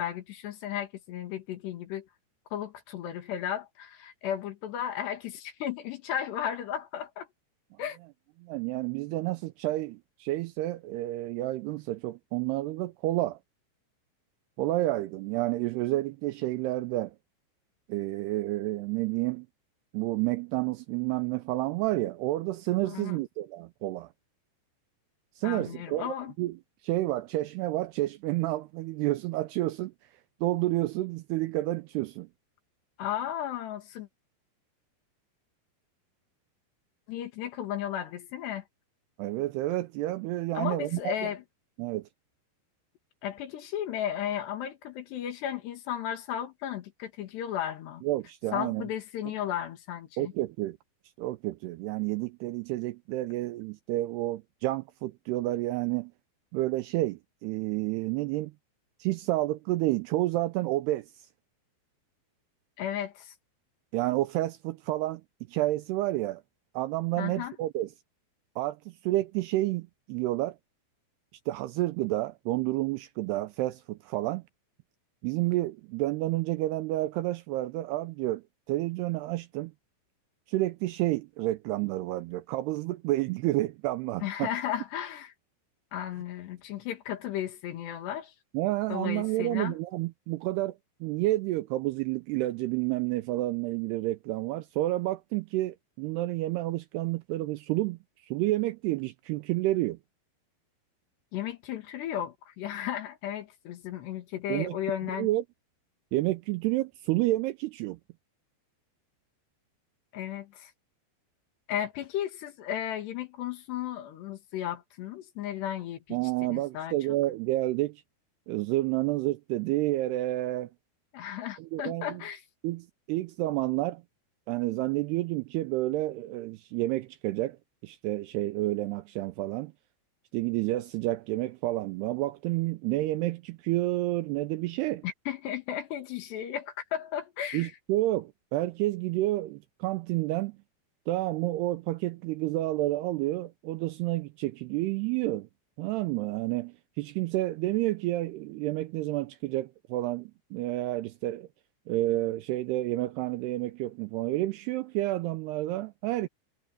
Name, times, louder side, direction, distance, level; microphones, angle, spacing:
voice 1, 0.0-2.1 2.5-7.3 7.8-8.0 22.9-23.2 25.4-26.3 33.0-34.1 37.1-38.6 40.6-41.4 43.2-48.0 48.5-50.3 62.8-63.4 67.2-67.5 84.2-85.3 85.9-88.3 88.9-89.8 101.3-105.3 110.1-110.7 111.7-116.9 121.1-122.4 135.0-137.7, left 10 dB, 70° left, 4.0 m, -34 dB
voice 2, 8.4-13.4 14.6-17.2 17.9-19.5 19.9-24.1 25.4-26.6 26.8-29.9 30.4-32.3 39.2-41.3 41.8-42.1 48.0-48.9 50.2-50.8 51.2-56.1 56.5-58.5 59.0-61.3 63.9-65.2 65.5-66.4 66.7-67.9 68.6-70.6 71.5-74.4 75.2-79.7 80.5-84.5 88.5-100.0 104.5-104.8 105.2-105.4 106.1-108.0 116.1-118.0 118.5-120.7 121.6-122.2 122.6-124.0 124.5-127.6 127.8-129.7 130.3-135.0 137.5-140.6 141.1-145.5 145.8-151.5 151.9-156.3, right 17 dB, 80° right, 2.4 m, -30 dB
omnidirectional pair, 5.2 m